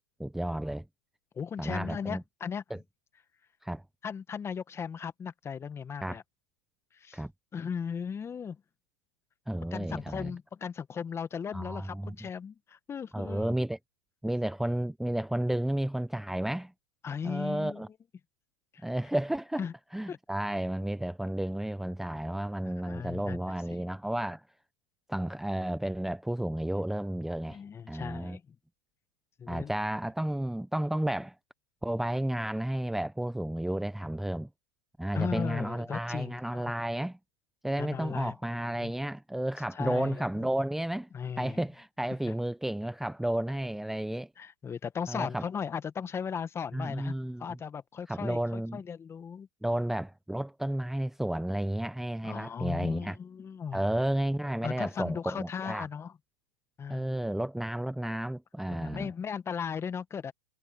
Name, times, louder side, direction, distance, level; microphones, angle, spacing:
voice 1, 0.2-0.8 1.6-2.2 2.7-2.8 3.6-3.8 6.0-6.2 7.1-7.3 9.5-10.3 11.5-12.3 13.1-13.8 14.2-16.7 17.2-17.9 18.8-19.6 19.9-24.4 25.1-27.6 27.9-28.4 29.5-31.3 31.8-34.5 35.0-37.2 37.6-41.1 41.4-44.3 45.1-45.4 46.7-47.6 48.1-48.8 49.6-53.2 53.7-55.9 56.9-59.1, right 1 dB, ahead, 1.0 m, -32 dB
voice 2, 1.3-2.8 4.0-6.2 6.9-7.2 7.5-8.6 9.7-13.6 17.0-17.9 18.7-18.8 19.6-19.7 20.1-20.2 22.6-23.9 27.5-28.5 29.4-29.7 35.1-36.7 37.8-38.4 38.8-38.9 39.7-40.5 41.1-41.6 42.3-42.4 44.4-47.1 47.4-49.5 52.2-53.8 54.6-56.1 56.8-57.2 58.7-60.3, left 7 dB, 20° left, 1.6 m, -37 dB
hypercardioid pair, 105°, 12 cm